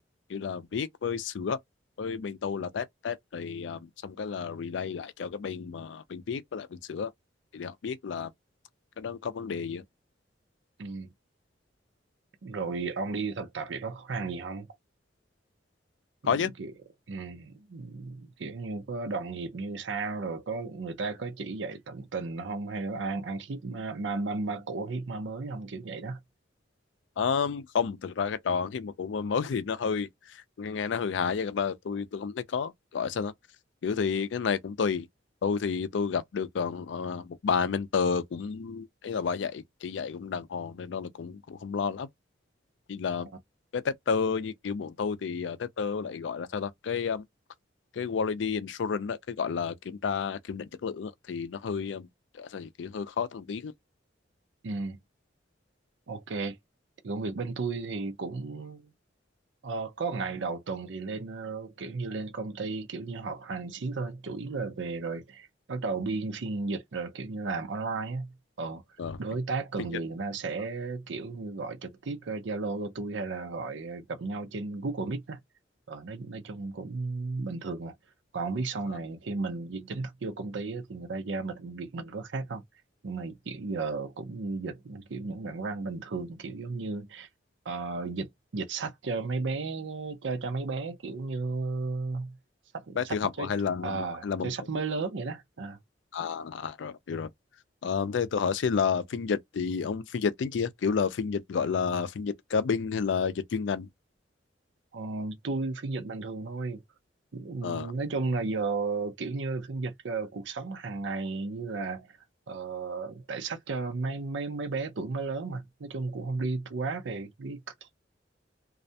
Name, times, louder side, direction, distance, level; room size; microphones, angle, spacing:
voice 1, 0.3-1.6 2.0-7.1 7.5-8.3 9.0-9.8 16.2-16.5 27.2-33.3 33.8-35.1 35.4-42.1 42.9-43.3 43.7-47.2 47.9-52.1 52.3-53.7 69.0-69.2 78.9-79.0 93.0-94.5 96.1-97.3 97.8-103.9 107.6-107.9, left 6 dB, 75° left, 0.4 m, -31 dB
voice 2, 10.8-11.1 12.4-14.7 16.2-16.7 17.1-26.2 54.6-55.0 56.1-56.6 57.0-58.9 59.6-68.8 69.2-75.4 75.9-77.9 78.3-82.6 83.0-87.3 87.7-92.4 92.7-93.5 93.8-95.8 104.9-106.8 107.3-112.1 112.5-118.0, right 3 dB, 80° right, 0.6 m, -34 dB
2.4 x 2.1 x 2.6 m
head